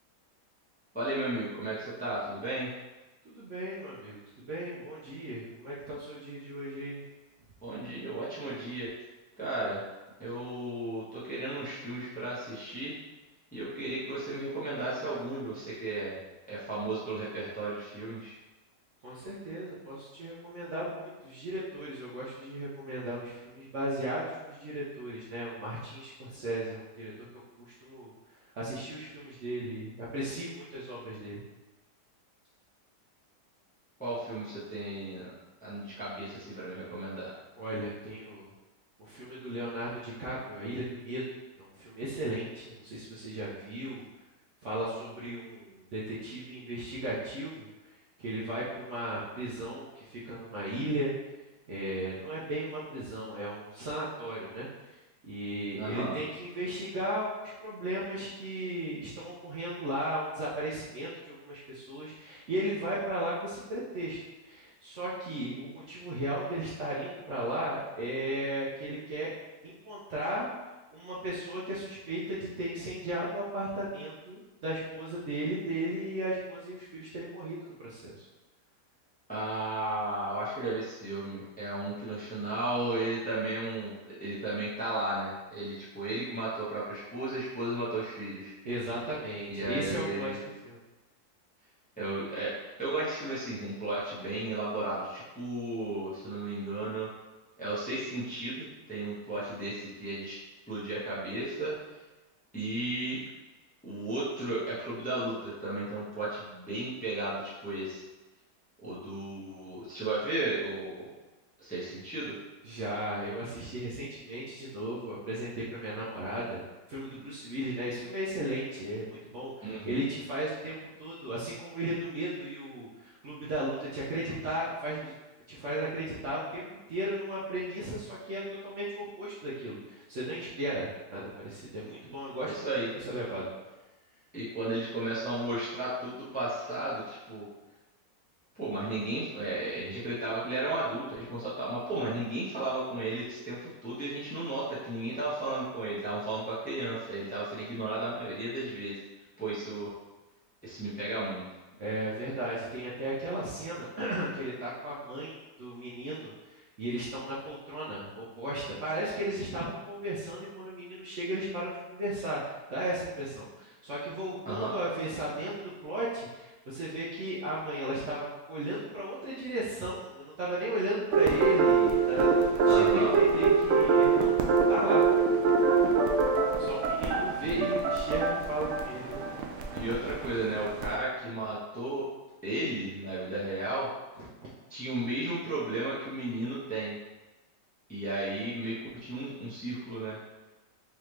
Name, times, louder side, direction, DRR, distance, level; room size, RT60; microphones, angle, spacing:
voice 1, 0.9-2.7 7.6-8.9 9.4-9.8 10.2-12.9 13.5-16.2 16.5-18.4 34.0-35.3 35.6-37.3 55.7-56.1 79.3-83.9 84.2-88.5 89.5-90.4 92.0-97.1 97.6-100.4 100.7-101.7 102.5-103.2 103.8-108.0 108.8-111.0 111.6-112.3 119.6-120.1 132.5-132.9 134.3-137.5 138.6-149.0 149.4-149.9 150.6-151.4 164.4-164.7 172.7-173.1 177.4-177.7 179.7-182.1 182.4-183.9 184.7-187.0 187.9-190.2, right 2 dB, 5° left, -9 dB, 0.8 m, -34 dB
voice 2, 3.2-7.0 19.0-27.3 27.6-28.1 28.5-31.4 37.6-38.5 39.0-41.2 41.6-44.0 44.6-47.7 48.2-51.1 51.7-55.0 55.2-64.2 64.4-69.3 69.6-70.5 70.9-78.2 88.6-90.3 90.6-90.8 112.6-116.6 116.9-125.1 125.5-132.7 132.9-133.5 151.8-174.4 174.7-175.0 176.6-179.2, right 1 dB, 60° right, -7 dB, 0.9 m, -35 dB
sound 1, 171.1-180.9, right 5 dB, 80° right, 0.6 m, -25 dB
3.6 x 3.2 x 3.1 m, 1.1 s
omnidirectional pair, 1.8 m